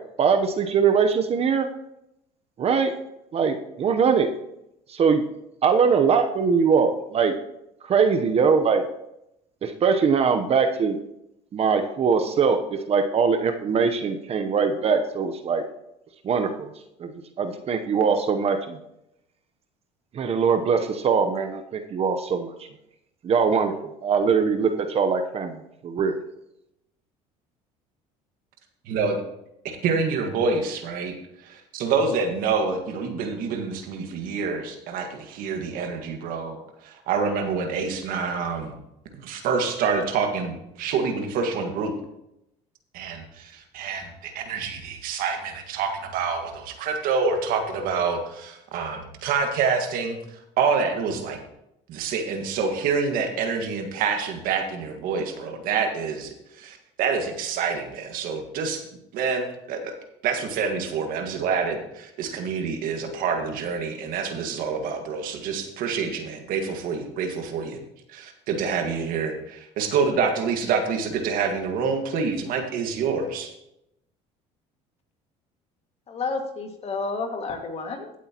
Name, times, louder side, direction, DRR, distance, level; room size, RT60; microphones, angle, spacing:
voice 1, 0.2-1.7 2.6-2.9 3.3-4.3 4.9-5.2 5.6-7.3 7.8-8.8 9.6-11.0 11.5-15.6 16.2-16.7 17.0-17.1 17.4-18.8 20.1-22.5 23.2-23.7 24.0-26.2, right 5 dB, 40° right, 6 dB, 0.9 m, -22 dB
voice 2, 28.9-29.2 29.6-31.1 31.7-36.6 37.1-38.7 39.2-42.0 42.9-43.4 43.7-50.2 50.6-51.4 51.9-58.8 59.1-59.9 60.2-67.8 68.1-73.5, right 5 dB, 70° right, 5 dB, 1.8 m, -27 dB
voice 3, 76.1-78.1, left 3 dB, 45° left, 4 dB, 2.1 m, -30 dB
15.5 x 8.3 x 3.0 m, 0.83 s
supercardioid pair, 95°, 15 cm